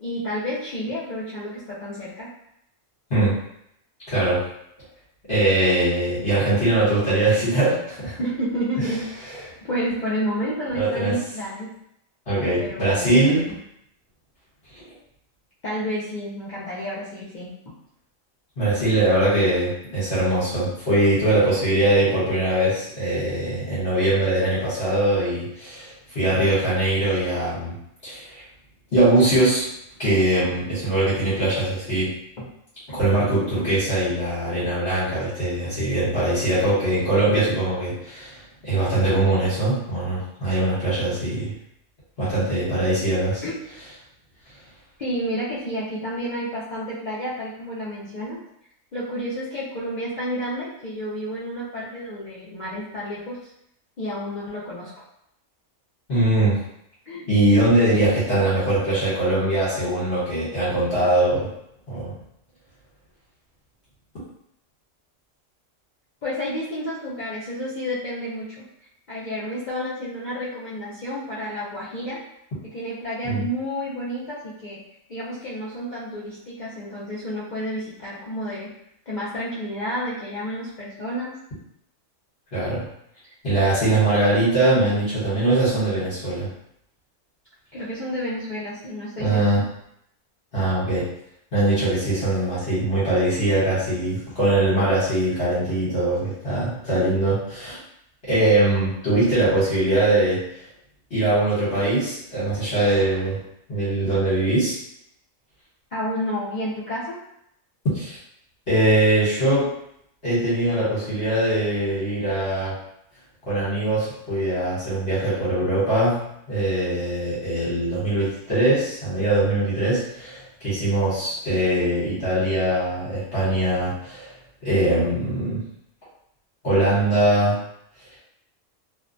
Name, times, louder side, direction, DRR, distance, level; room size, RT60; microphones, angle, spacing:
voice 1, 0.0-2.3 8.2-9.4 9.6-11.7 12.6-13.4 15.6-17.7 32.4-32.5 43.4-43.6 45.0-48.4 48.9-53.5 54.0-54.9 57.1-57.3 66.2-68.5 69.1-72.2 72.6-74.8 75.1-78.7 79.1-81.3 87.7-89.6 105.9-107.2, equal, 70° left, -8 dB, 0.4 m, -30 dB
voice 2, 4.1-4.5 5.3-8.2 10.7-11.1 12.3-13.5 14.7-14.8 18.6-27.8 28.0-28.4 28.9-29.6 30.0-32.1 32.9-41.5 42.2-43.4 56.1-56.6 57.3-61.5 61.9-62.1 73.2-73.4 82.5-82.9 83.4-86.5 89.2-89.6 90.5-91.1 91.5-97.8 98.2-100.4 101.1-103.4 103.7-104.8 107.9-108.2 108.7-109.7 110.2-112.8 113.4-124.3 124.6-125.6 126.6-127.6, right 1 dB, 50° left, -11 dB, 1.2 m, -21 dB
2.6 x 2.1 x 2.5 m, 0.76 s
omnidirectional pair, 1.4 m